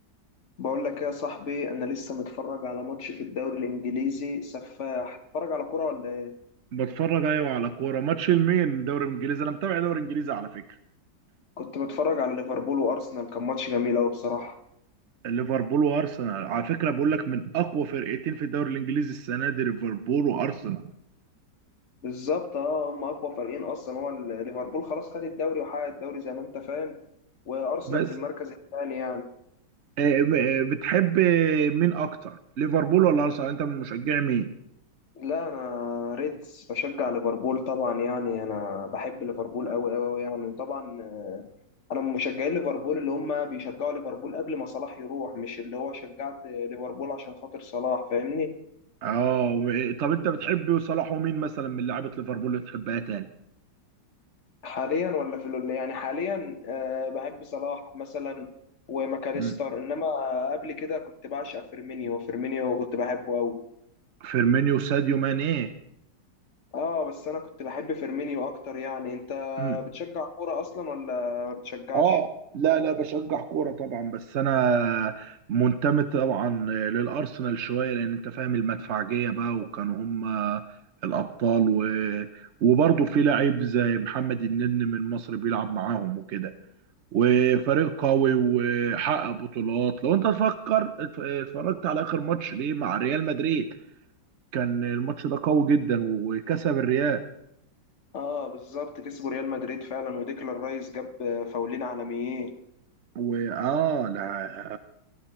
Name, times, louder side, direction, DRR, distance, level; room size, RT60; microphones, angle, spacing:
voice 1, 0.6-6.3 11.6-14.6 22.0-27.0 27.5-29.3 35.2-41.5 41.9-48.6 54.6-58.5 58.9-63.6 66.7-72.2 98.1-102.6, left 5 dB, 45° left, 7 dB, 1.2 m, -31 dB
voice 2, 6.7-10.7 15.2-20.8 27.9-28.1 30.0-34.5 49.0-53.3 59.4-59.6 64.2-65.7 69.6-69.8 71.9-80.7 81.0-86.5 87.1-93.7 94.5-97.2 103.2-104.8, right 8 dB, 65° right, 10 dB, 0.6 m, -25 dB
25.0 x 12.5 x 3.0 m, 0.75 s
omnidirectional pair, 1.9 m